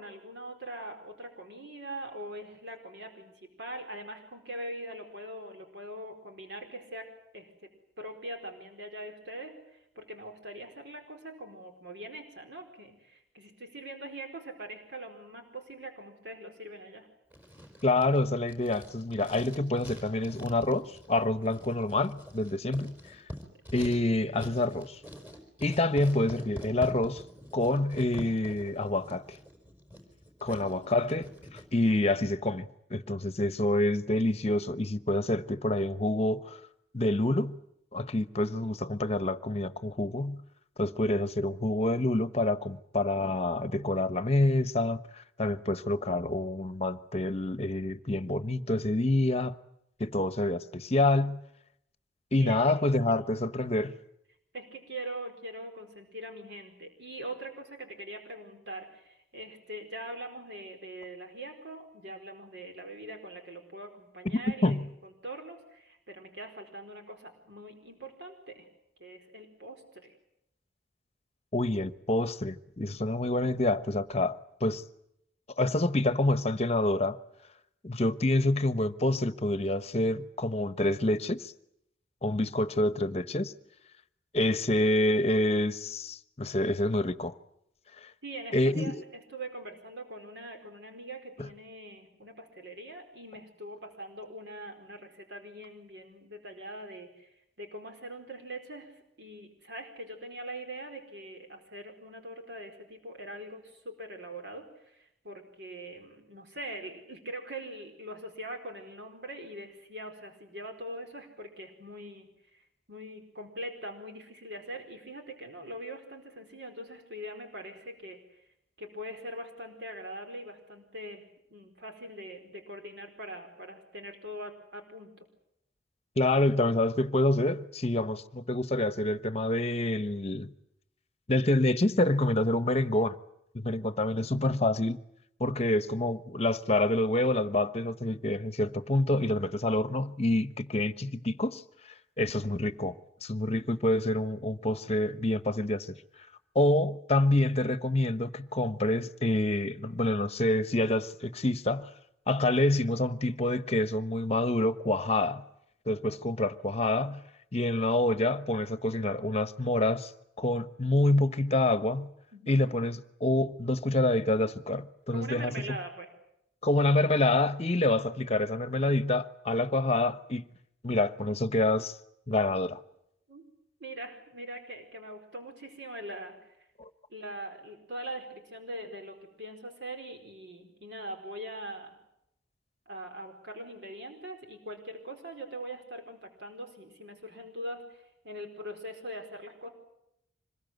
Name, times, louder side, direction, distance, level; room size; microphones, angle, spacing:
voice 1, 0.0-7.5 8.0-17.1 30.5-30.9 52.4-52.7 54.5-64.8 65.0-68.7 69.0-70.1 88.2-112.6 112.9-118.2 118.8-121.2 121.5-125.3 162.3-162.7 165.1-166.1 173.3-173.4 173.8-176.4 177.1-182.0 182.9-189.7, right 1 dB, 65° right, 4.6 m, -42 dB
Writing, 17.3-31.7, equal, 10° right, 4.7 m, -45 dB
voice 2, 17.8-22.9 23.7-25.0 25.6-27.2 27.5-29.2 30.4-36.6 36.9-37.6 37.9-40.4 40.8-49.5 50.0-51.4 52.3-53.9 64.6-64.9 71.5-74.8 75.6-77.2 77.8-81.5 82.2-83.5 84.3-87.3 88.0-88.1 88.5-89.0 91.4-91.5 126.2-130.5 131.3-133.2 133.5-135.0 135.4-141.6 142.2-142.9 143.2-146.0 146.5-151.9 152.3-155.4 155.9-157.2 157.5-160.1 160.4-162.1 162.5-165.8 166.6-170.5 170.8-172.0 172.3-172.8 176.8-176.9, left 2 dB, 35° left, 1.1 m, -27 dB
26.0 x 21.5 x 9.2 m
head